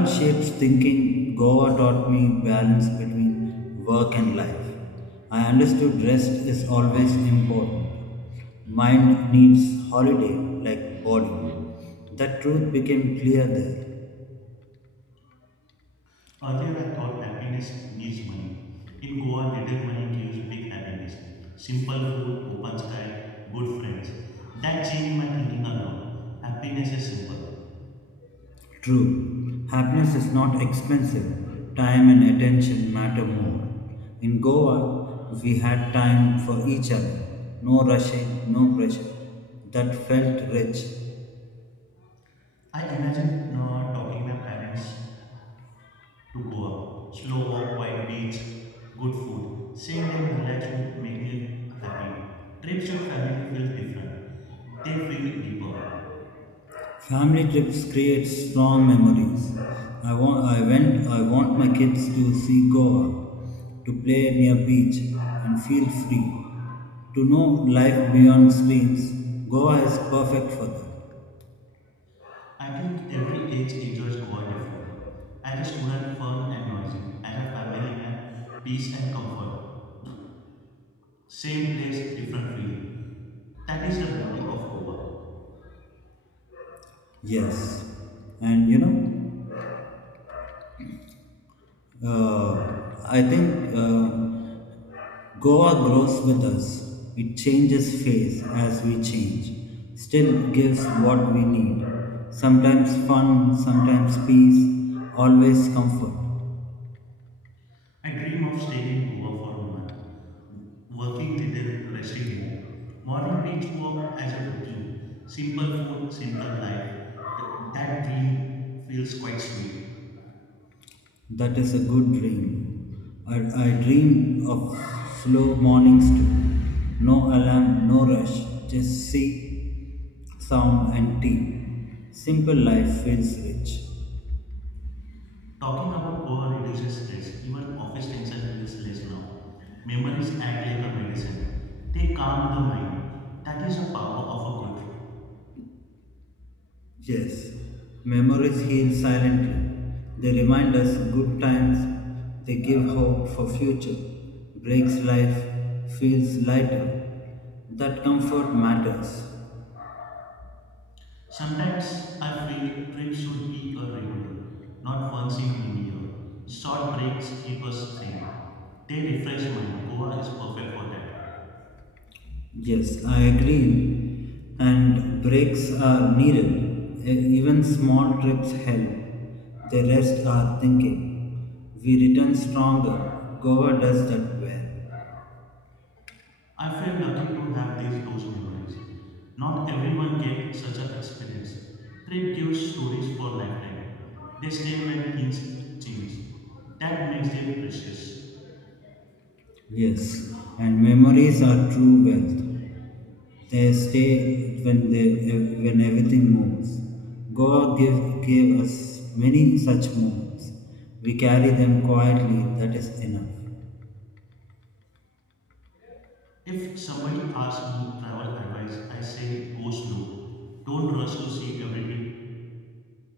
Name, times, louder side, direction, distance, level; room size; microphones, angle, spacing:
voice 1, 0.0-4.7 5.3-8.0 8.7-11.5 12.1-13.9 24.4-24.6 28.7-33.8 34.2-37.3 37.6-39.3 39.7-41.0 45.4-45.5 47.5-47.8 49.9-50.4 51.8-52.2 52.9-53.2 54.7-55.1 55.7-63.3 63.6-66.8 67.1-70.9 72.2-72.6 73.1-73.6 74.4-75.2 77.6-77.9 78.5-78.6 84.2-85.2 86.5-86.9 87.2-87.9 88.4-91.0 92.0-94.6 94.9-96.9 97.2-99.6 100.0-106.3 113.3-113.5 113.9-114.2 116.3-116.6 117.2-117.8 121.3-123.0 123.3-129.6 130.4-133.8 139.8-139.9 145.6-145.7 147.0-147.6 148.0-149.8 150.2-152.2 152.5-154.1 154.5-155.6 155.9-157.1 157.7-159.3 159.8-160.4 161.3-161.5 168.0-168.5 171.1-171.4 172.5-174.2 174.6-179.2 179.6-181.2 181.7-185.3 187.2-187.3 188.8-188.9 191.9-192.0 194.2-194.4 196.6-196.7 199.7-202.8 203.5-206.8 207.3-210.5 211.0-213.3 215.9-216.0, left 2 dB, 55° left, 0.9 m, -21 dB
sound 1, 3.2-8.0 8.7-11.6, right 1 dB, 35° right, 1.9 m, -38 dB
voice 2, 16.4-18.5 19.0-21.1 21.6-23.1 23.5-24.1 24.5-26.0 26.4-27.4 42.7-45.0 46.3-46.8 47.1-48.4 48.9-49.5 49.8-51.4 51.8-52.2 52.6-54.1 54.7-55.8 72.6-75.0 75.4-79.5 80.0-80.2 81.3-82.8 83.7-85.0 108.0-109.9 110.5-110.6 110.9-112.5 113.0-114.9 115.3-118.4 118.9-119.7 135.6-139.2 139.8-141.4 141.9-143.0 143.4-144.8 161.3-164.3 164.8-166.1 166.5-168.2 168.9-171.1 186.6-188.8 189.4-191.6 192.1-193.8 194.4-195.4 195.8-196.2 196.8-198.1 216.5-220.1 220.7-222.0, equal, 75° left, 6.3 m, -29 dB
25.0 x 18.5 x 9.3 m
head